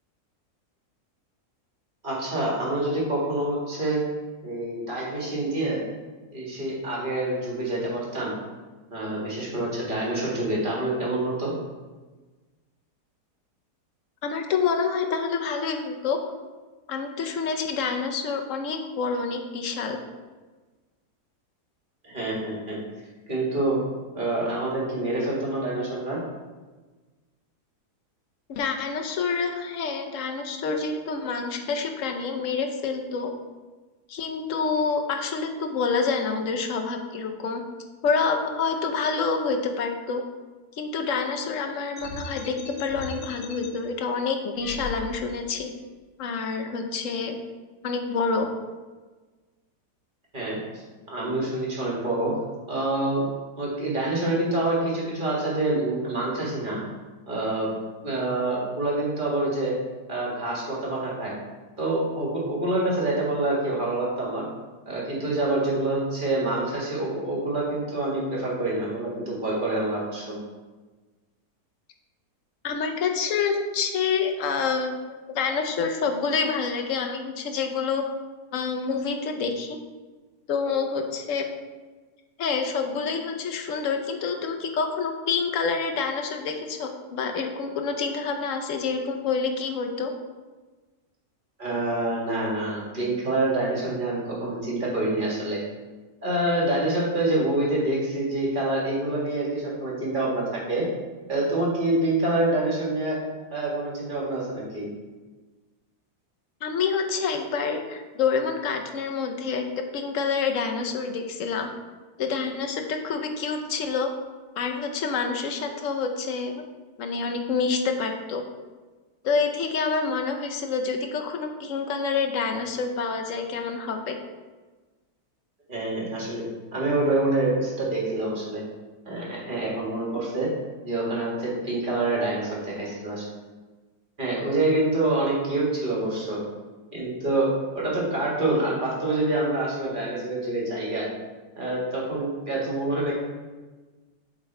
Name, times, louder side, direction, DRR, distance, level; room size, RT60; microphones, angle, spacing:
voice 1, 2.0-4.0 4.4-5.8 6.3-8.3 8.9-11.5 22.0-22.8 23.3-23.8 24.1-26.2 50.3-52.3 52.7-53.2 53.6-56.8 57.3-57.7 58.0-59.7 60.1-61.3 61.8-64.4 64.9-70.4 91.6-95.6 96.2-100.9 101.3-103.2 103.5-104.9 125.7-126.4 126.7-128.6 129.1-130.5 130.8-133.3 134.2-136.4 136.9-137.5 137.7-141.1 141.6-143.1, right 2 dB, 30° right, -4 dB, 1.7 m, -26 dB
voice 2, 14.2-16.2 16.9-20.0 28.5-33.3 34.1-37.6 38.0-40.2 40.7-45.7 46.2-47.4 47.8-48.5 72.6-78.0 78.5-79.8 80.5-81.5 82.4-90.1 106.6-109.6 109.9-111.7 112.2-114.1 114.6-116.6 117.0-118.4 119.2-124.1, left 5 dB, 60° left, 4 dB, 1.0 m, -27 dB
sound 1, 42.0-43.7 44.6-45.5, left 4 dB, 85° left, 1.4 m, -38 dB
7.4 x 3.8 x 4.3 m, 1.3 s
omnidirectional pair, 1.7 m